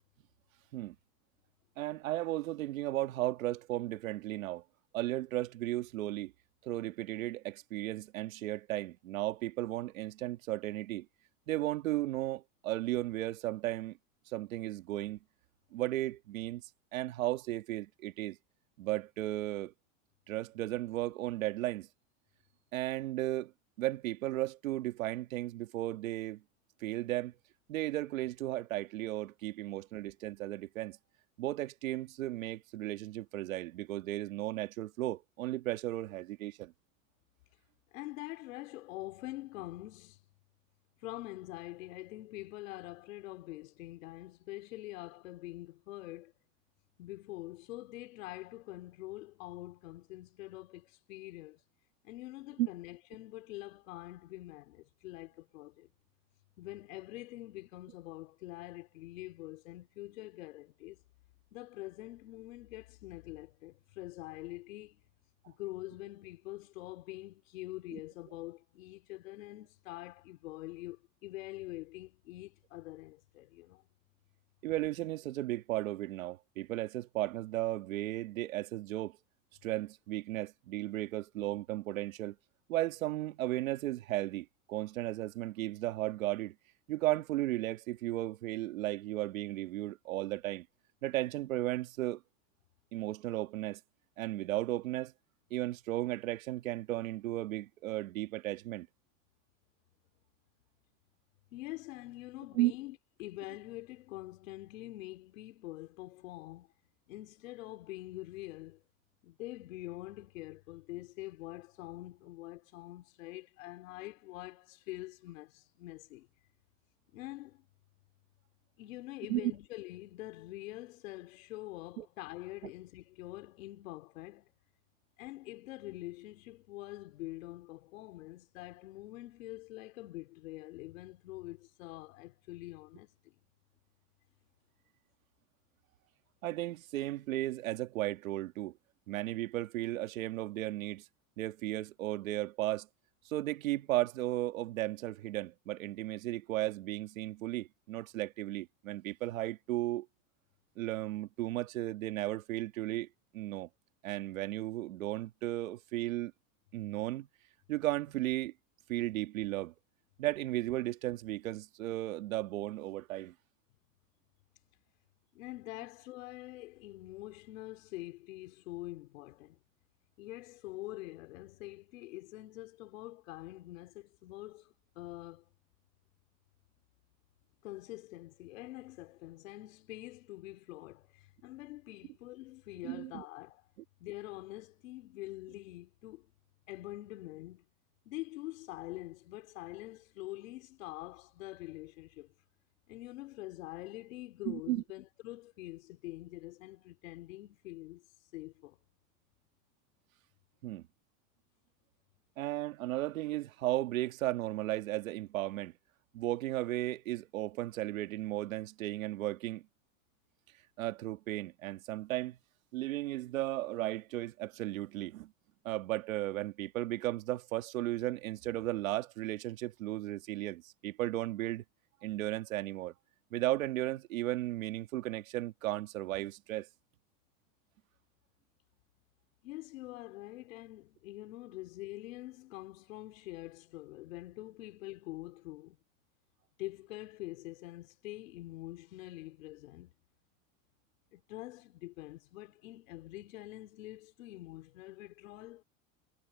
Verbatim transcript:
Hmm. And I have also thinking about how trust formed differently now. Earlier, trust grew slowly through repeated experience and shared time. Now, people want instant certainty. They want to know early on where sometime something is going, what it means, and how safe it, it is. But uh, trust doesn't work on deadlines. And uh, when people rush to define things before they feel them, they either cling to her tightly or keep emotional distance as a defense. Both extremes uh, makes relationship fragile because there is no natural flow, only pressure or hesitation. And that rush often comes from anxiety. I think people are afraid of wasting time, especially after being hurt before, so they try to control outcomes instead of experience. And you know the connection, but love can't be managed like a project. When everything becomes about clarity, labels, and future guarantees, the present moment gets neglected. Fragility grows when people stop being curious about each other and start evalu- evaluating each other instead, you know. Evaluation is such a big part of it now. People assess partners the way they assess jobs, strengths, weakness, deal breakers, long term potential. While some awareness is healthy, constant assessment keeps the heart guarded. You can't fully relax if you feel like you are being reviewed all the time. The tension prevents uh, emotional openness, and without openness, even strong attraction can turn into a big, uh, deep attachment. Yes, and you know, being evaluated constantly make people perform instead of being real. They beyond careful. They say what sound what sounds right and hide what feels mess, messy. And you know, eventually the real self show up tired, insecure, imperfect. And if the relationship was built on performance, that moment feels like a betrayal, even though it's uh, actually honesty. I think same plays as a quiet role too. Many people feel ashamed of their needs, their fears, or their past, so they keep parts o- of themselves hidden. But intimacy requires being seen fully, not selectively. When people hide too um, too much, uh, they never feel truly no. And when you don't uh, feel known, you can't fully feel deeply loved. That invisible distance weakens uh, the bond over time. And that's why emotional safety is so important. Yet so rare. And safety isn't just about kindness, it's about uh, consistency and acceptance and space to be flawed. And when people fear that their honesty will lead to abandonment, they choose silence, but silence slowly starves the relationship. And you know, fragility grows when truth feels dangerous and pretending feels safer. Hmm. And another thing is how breaks are normalized as an empowerment. Walking away is often celebrated more than staying and working uh, through pain. And sometimes living is the right choice, absolutely. Uh, but uh, when people becomes the first solution instead of the last, relationships lose resilience. People don't build endurance anymore. Without endurance, even meaningful connection can't survive stress. Yes, you are right. And you know, resilience comes from shared struggle. When two people go through difficult phases and stay emotionally present, trust depends. But in every challenge leads to emotional withdrawal.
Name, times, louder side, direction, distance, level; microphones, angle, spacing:
voice 1, 1.8-4.6 4.9-6.3 6.6-11.1 11.5-13.9 14.3-15.2 15.7-16.6 16.9-18.4 18.8-19.7 20.3-21.9 22.7-23.5 23.8-26.4 26.8-27.3 27.7-31.0 31.4-36.7 52.6-52.7 67.9-68.0 74.6-79.2 79.6-82.4 82.7-86.5 86.9-90.7 91.0-92.2 92.9-93.8 94.2-95.1 95.5-98.9 102.5-102.7 119.3-119.5 122.0-122.1 136.4-138.7 139.1-141.0 141.4-142.9 143.3-150.1 150.8-153.1 153.3-153.7 154.0-156.3 156.7-157.3 157.7-158.5 158.9-159.7 160.2-163.3 182.8-183.2 194.5-194.8 200.6-200.8 202.4-205.7 206.1-209.6 210.8-212.4 212.7-215.3 215.6-221.6 222.0-222.9 223.3-226.7, right 16 dB, 90° right, 1.8 m, -35 dB
voice 2, 37.9-40.2 41.0-46.3 47.0-51.6 52.0-55.9 56.6-61.0 61.5-65.0 65.5-73.9 101.5-106.7 107.1-108.8 109.2-116.3 117.1-117.7 118.8-124.5 125.2-133.4 165.3-169.6 170.2-175.5 177.6-183.7 184.0-186.3 186.7-187.7 188.1-192.3 192.9-198.0 198.3-198.8 229.4-235.8 236.6-239.9 241.1-245.6, left 18 dB, 80° left, 3.6 m, -45 dB
supercardioid pair, 125°, 39 cm